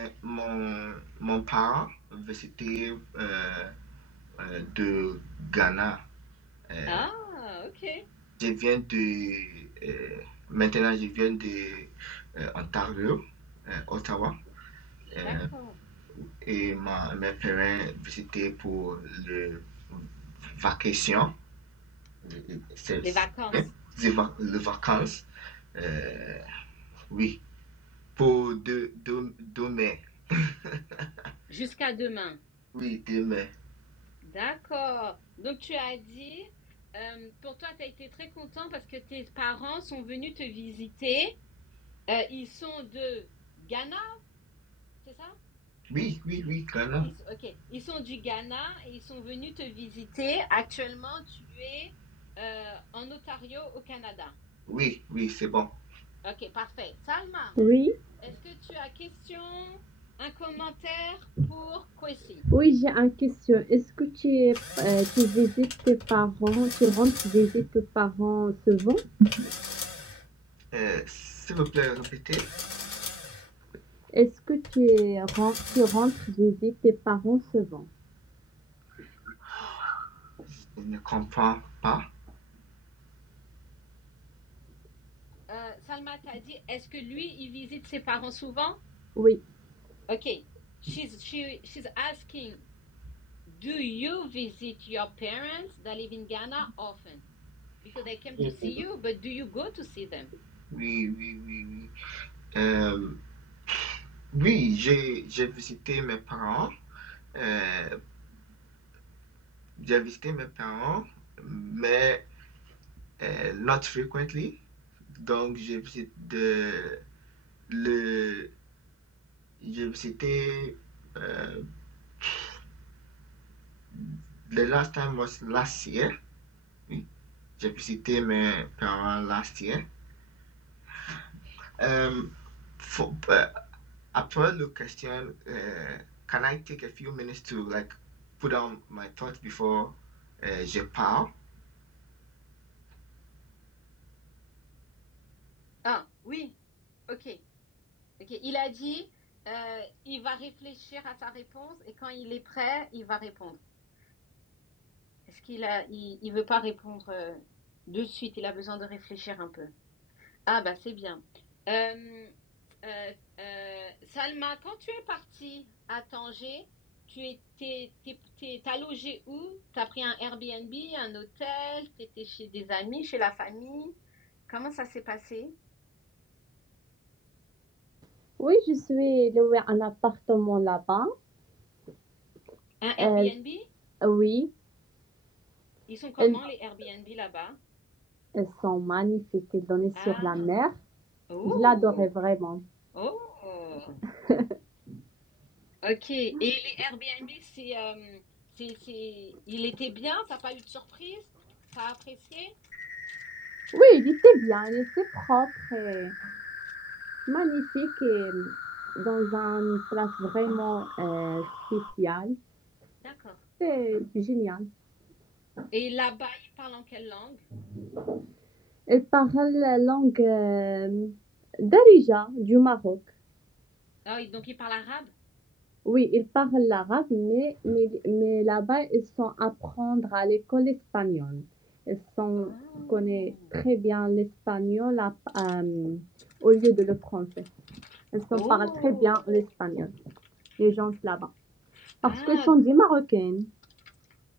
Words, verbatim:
mon, mon père visitait euh, euh, de Ghana. Euh, ah, ok. Je viens de... Euh, maintenant, je viens de euh, Ontario, euh, Ottawa. Euh, et ma, mes parents visitaient pour les vacations. Les vacances. Les, va les vacances. Euh, oui. Pour de, de, demain. Jusqu'à demain. Oui, demain. D'accord. Donc tu as dit, euh, pour toi, tu as été très content parce que tes parents sont venus te visiter. Euh, ils sont de Ghana, c'est ça? Oui, oui, oui, Ghana. Ils, ok. Ils sont du Ghana et ils sont venus te visiter. Actuellement, tu es euh, en Ontario, au Canada. Oui, oui, c'est bon. Ok, parfait. Salma, oui. Est-ce que tu as question, un commentaire pour Kwesi? Oui, j'ai une question. Est-ce que tu, euh, tu visites tes parents, tu rentres visiter tes parents souvent? Euh, S'il vous plaît, répétez. Est-ce que tu rentres, tu rentres visiter tes parents souvent? Je ne comprends pas. Euh, Salma t'a dit, est-ce que lui, il visite ses parents souvent? Oui. Ok. She's, she, she's asking, do you visit your parents that live in Ghana often? Because they came to see you, but do you go to see them? Oui, oui, oui, oui. Euh, oui, j'ai visité mes parents. Euh, j'ai visité mes parents, mais uh, not frequently. Donc, j'ai visité de, le, j'ai visité, uh, the last time was last year. Oui, j'ai visité mes parents last year. Um, for, uh, après the question, uh, can I take a few minutes to like put down my thoughts before uh, je parle? Ah, oui, ok. Ok, il a dit, euh, il va réfléchir à sa réponse et quand il est prêt, il va répondre. Est-ce qu'il a, il, il veut pas répondre euh, de suite, il a besoin de réfléchir un peu. Ah, bah c'est bien. Euh, euh, euh, Salma, quand tu es partie à Tanger, tu étais, t'as logé où? T'as pris un Airbnb, un hôtel, t'étais chez des amis, chez la famille? Comment ça s'est passé? Oui, je suis louée un appartement là-bas. Un Airbnb? Euh, oui. Ils sont comment, les Airbnb là-bas? Elles sont magnifiques, elles donnent ah. sur la mer. Oh. Je l'adorais vraiment. Oh. Ok. Et les Airbnb, c'est, euh, c'est, c'est, il était bien? T'as pas eu de surprise? T'as apprécié? Oui, il était bien, il était propre et magnifique et dans une place vraiment euh, spéciale. D'accord. C'est génial. Et là-bas, ils parlent en quelle langue? Ils parlent la langue euh, d'Arija, du Maroc. Ah oui, donc ils parlent arabe? Oui, ils parlent l'arabe, mais, mais, mais là-bas, ils sont à apprendre à l'école espagnole. Ils sont, oh. connaissent très bien l'espagnol euh, au lieu de le français. Ils sont, oh. parlent très bien l'espagnol, les gens là-bas. Parce ah. qu'ils sont des Marocains.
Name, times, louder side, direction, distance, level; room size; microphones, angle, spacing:
voice 1, 0.0-3.8 4.3-6.1 6.7-7.1 8.4-13.3 13.6-15.5 16.1-19.6 19.9-20.1 20.4-21.4 22.2-23.1 23.5-23.6 24.0-26.7 27.0-27.4 28.2-30.0 30.3-31.3 32.7-33.5 45.9-47.1 54.7-55.8 62.4-62.5 69.4-69.5 70.7-72.5 72.8-73.0 79.0-79.1 79.4-80.0 80.5-82.1 98.4-98.7 100.7-103.2 103.7-104.1 104.3-108.0 109.8-111.1 111.4-112.2 113.2-114.6 115.1-117.0 117.7-118.5 119.6-120.8 121.1-121.7 122.2-122.6 123.9-126.2 126.9-127.0 127.6-129.9 130.9-132.3 132.8-133.7 134.1-136.0 136.3-137.9 138.4-139.9 140.4-141.3, right 5 dB, 75° right, 0.6 m, -30 dB
voice 2, 6.9-8.0 15.2-15.8 23.0-23.5 31.5-32.4 34.2-36.5 36.9-41.3 42.1-43.3 43.6-44.2 45.1-45.4 47.0-51.9 52.4-54.3 56.2-57.6 58.2-59.8 60.2-62.4 85.5-88.8 90.1-90.4 90.8-92.6 93.5-97.2 97.8-100.3 145.8-146.5 147.1-147.4 148.3-149.0 149.5-153.6 155.3-157.4 157.9-159.7 160.2-161.2 161.7-162.3 162.8-166.6 167.1-171.9 172.2-173.9 174.5-175.5 182.8-183.6 185.9-187.6 190.0-190.6 191.3-192.1 192.9-194.0 195.8-198.2 198.6-201.2 201.7-202.5 203.1-203.2 213.0-213.4 215.7-217.4 224.1-225.1 232.4-233.5 235.3-235.4 237.8-238.0 238.3-239.2 240.5-240.6 241.7-242.6, left 4 dB, 35° left, 0.5 m, -36 dB
voice 3, 57.6-58.0 61.4-61.5 62.5-69.0 74.1-77.9 79.8-80.1 89.2-89.4 90.9-91.0 178.4-181.1 183.0-183.3 184.0-184.5 186.2-186.4 188.3-190.7 191.4-192.6 194.0-194.4 194.9-195.0 196.3-196.4 203.7-206.1 207.3-208.5 209.0-212.4 213.6-214.7 215.6-215.7 217.5-218.3 218.9-221.1 221.6-223.0 225.9-231.4 231.9-232.5 232.9-236.0 236.4-237.4 238.1-239.9 240.6-241.3 242.0-243.5, right 2 dB, 20° right, 0.3 m, -24 dB
sound 1, 64.5-66.1 66.5-67.6 68.7-70.2 71.3-71.4 71.6-73.5 74.2-75.0 75.3-76.3, left 4 dB, 80° left, 1.5 m, -38 dB
sound 2, 202.7-211.9, left 5 dB, 60° left, 1.3 m, -40 dB
3.5 x 3.1 x 2.4 m
head